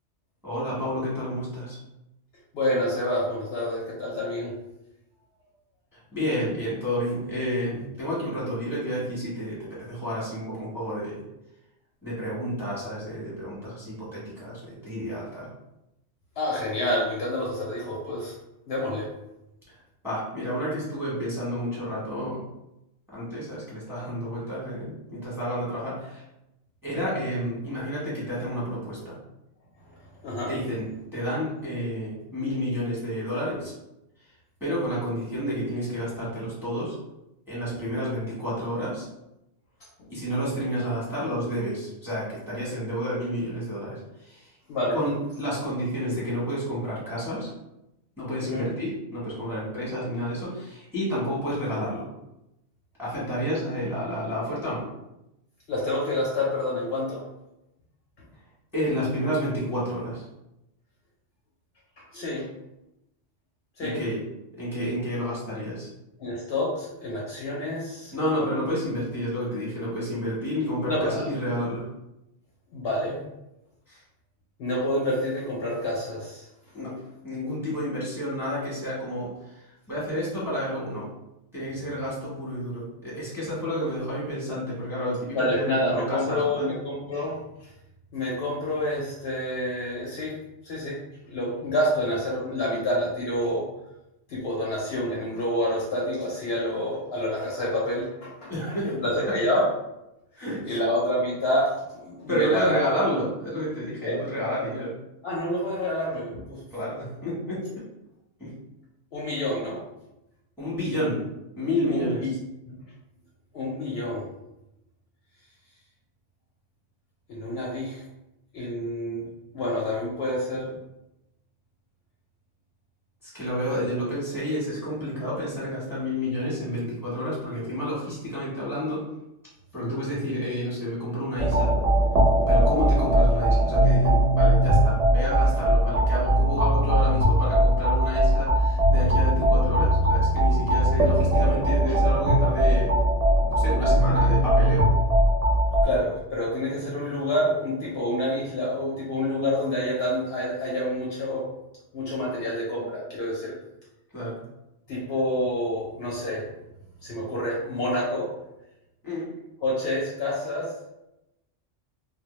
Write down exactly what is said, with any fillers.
Hola Pablo, ¿qué tal? ¿Cómo estás? Buenas, Sebas, buenas tardes, ¿qué tal también? Bien, bien, todo bien. Eh, tengo aquí un rato libre, te iba a decir si te, te apetece jugar así un poco un juego de, de preguntas, ¿sabes? De, de preguntas así hipotéticas, de trivial, tal. Ah, genial, me encantan los acertijos, pues démosle. Va, mira, una que estuve pensando mucho rato antes, ¿sabes? Que le estaba dando vueltas eh, mientras estaba acabando de trabajar. Era, em, imagínate que te hacen una propuesta. Te Ajá. dicen, te dan eh, mil millones de dólares, pero con la condición de que tienes que gastártelos todos en las primeras veinticuatro horas. Y si no los terminas de gastar, los debes. O sea, que estarías en deuda de mil millones de dólares. Vale. Con las condiciones de que no puedes comprar casas, no puedes Ujú. invertir, no puedes comprar empresas ni nada de eso, y tampoco puedes regalarlo. ¿Aceptarías eh, la, la- la oferta o no? Las tengo que gastar, perdón, ¿en cuánto? En las primeras veinticuatro horas. Sí, ¿En sí. qué, en qué, en qué lo gastarías? En stocks, en acciones. No, no, pero no puedes invertir, es lo que te dije. No puedes invertir, ni comprar No, pero casas, ni regalarlo. vale. No puedo invertir ni comprar casas. No, ningún tipo de inversión, nada que sea como, voy a hacer esto para luego. No, tiene que ser gasto puro y duro. E- Es que esa fue lo que me dejó a mí pensante, porque claro, lo típico Vale, de nada, compro me casas o compro, tal. me compro, me compro este, sí, sí, sí. Lo gasto en hacer la mitad, la tiro tipo donación en un globo aerostático, así a lo, a lo La Casa de Papel, en Plaza Callao. Y la otra mitad Pero me no puedes la... regalarlo, es lo que te dije, no ¿Eh? puedes regalar dinero. Ah, no, no puedes regalarme. Uf, Claro. un millón, ¿no? Un billón, mil Un, bi- millones. un millón en una big... En... Bueno, también puede ser... Es que lo veo, yo lo pensé y es, es complicado pensar en gastar mil millones en veinticuatro horas, porque encima logísticamente hablando, porque tú puedes decir, eh, no sé, me compro una isla. Pero ¿cómo te compras una isla? O sea, te dicen, vale, ya está, ve a gastarlo, ¿vale? ¿Qué hago? ¿Cómo hago yo ahora mismo para comprarme una isla de aquí a veinticuatro horas? O sea, es que ni siquiera sé, logísticamente debe ser algo que tarde, no sé, una semana de papeleo. Claro, pero tiene que ser un lugar, un tipo, una isla o tipo un lugar donde haya, tan, hay- haya mucho, mucho material de compra. Quiero decir, Claro. tipo, no sé, se me ocurre Mónaco, Mm. coches, casas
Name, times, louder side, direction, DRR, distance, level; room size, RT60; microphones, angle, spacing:
voice 1, 0.4-1.8 5.9-11.2 12.0-15.5 20.0-22.4 23.1-26.2 26.8-29.2 30.5-33.7 34.6-36.9 37.5-39.1 40.1-44.5 44.9-47.5 48.2-52.1 53.0-54.9 58.7-60.2 63.8-64.2 64.6-65.9 68.1-71.9 73.9-74.0 76.7-77.0 77.2-79.3 79.9-81.1 81.5-86.7 98.5-99.3 100.4-100.8 102.3-104.9 106.7-107.8 108.4-108.5 110.6-111.3 111.6-112.3 123.2-129.0 129.7-131.7 132.5-142.9 143.4-144.9 154.1-154.4 159.0-159.3, equal, ahead, -8 dB, 0.8 m, -30 dB
voice 2, 2.5-4.5 16.4-18.3 18.7-19.1 30.2-30.5 44.7-45.0 48.4-48.7 55.7-57.2 62.1-62.4 63.8-64.0 66.2-68.1 70.1-70.2 70.9-71.3 72.7-73.2 74.6-76.5 85.3-87.4 88.1-90.4 90.6-91.0 91.3-93.7 94.3-99.7 100.6-103.1 104.0-104.2 105.2-106.6 109.1-109.8 111.9-112.3 112.7-112.8 113.5-114.3 117.3-118.0 118.5-119.2 119.5-120.7 123.8-124.1 141.8-141.9 144.2-144.3 145.8-151.5 151.9-153.5 154.9-156.4 157.0-158.3 159.6-160.7, left 1 dB, 65° left, -4 dB, 0.7 m, -28 dB
sound 1, 131.4-145.8, right 1 dB, 45° right, 0.5 m, -20 dB
2.1 x 2.1 x 3.0 m, 0.90 s
omnidirectional pair, 1.3 m